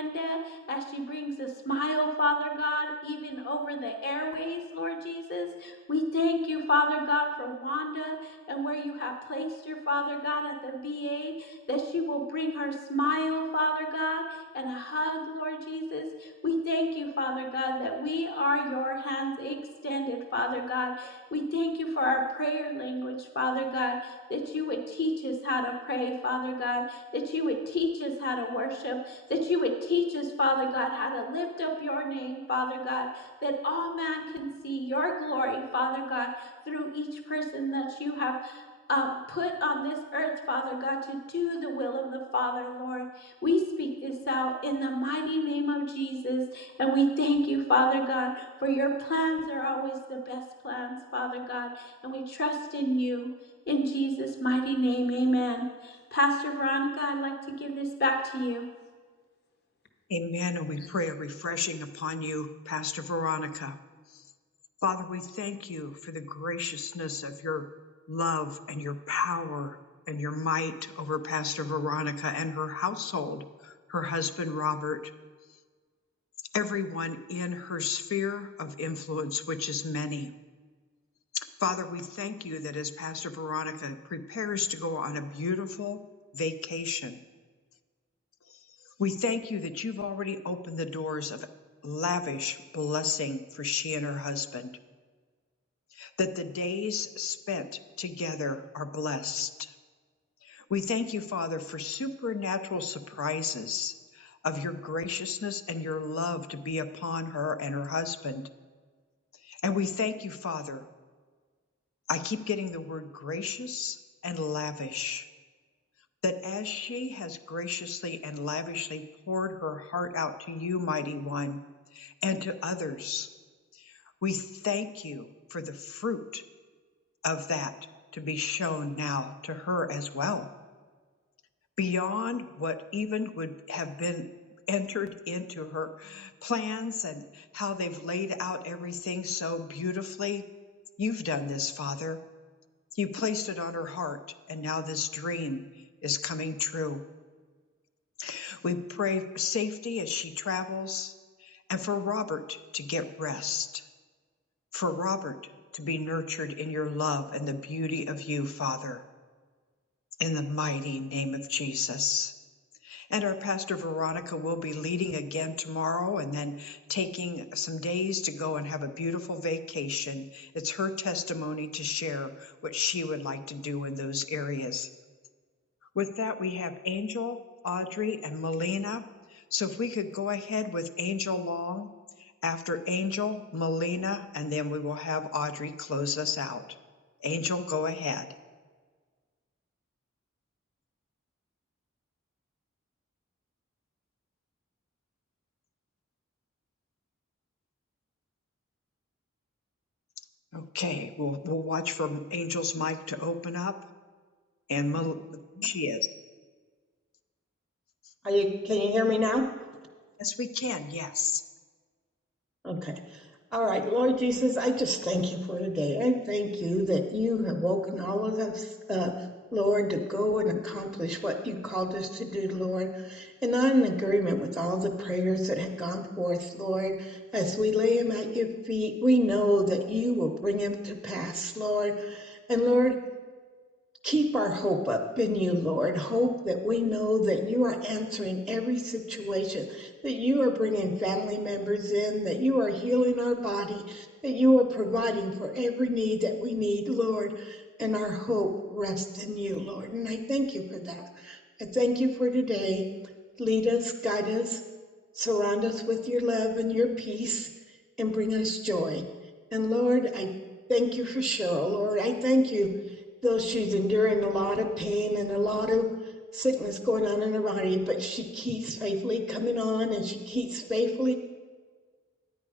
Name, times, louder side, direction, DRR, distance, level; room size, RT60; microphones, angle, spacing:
voice 1, 0.0-19.6 19.8-38.6 38.9-53.3 53.7-58.6 60.8-60.9, left 1 dB, 50° left, 4 dB, 0.9 m, -30 dB
voice 2, 60.1-63.8 64.1-64.2 64.8-67.7 68.1-69.8 70.1-75.1 76.5-80.3 81.3-86.0 86.3-87.2 89.0-91.5 91.8-94.7 96.0-99.7 100.4-108.4 109.4-110.9 112.1-114.0 114.2-115.3 116.2-121.6 121.9-123.3 123.8-123.9 124.2-126.4 127.2-127.7 128.1-130.5 131.8-134.3 134.7-140.5 141.0-142.2 142.9-144.2 144.5-145.7 146.0-147.0 148.2-151.1 151.4-153.8 154.7-159.0 160.2-162.3 162.8-174.9 175.9-181.9 182.2-186.6 187.2-188.3 200.5-203.8 204.7-206.1 210.2-211.4, left 4 dB, 90° left, 11 dB, 0.6 m, -32 dB
voice 3, 208.2-209.4 212.6-213.2 213.5-219.1 219.5-233.0 234.0-252.8 253.4-254.6 255.2-257.5 258.0-259.0 259.5-260.3 260.7-262.7 263.2-265.9 266.3-271.1, left 1 dB, ahead, -2 dB, 0.6 m, -27 dB
9.8 x 9.5 x 4.9 m, 1.5 s
head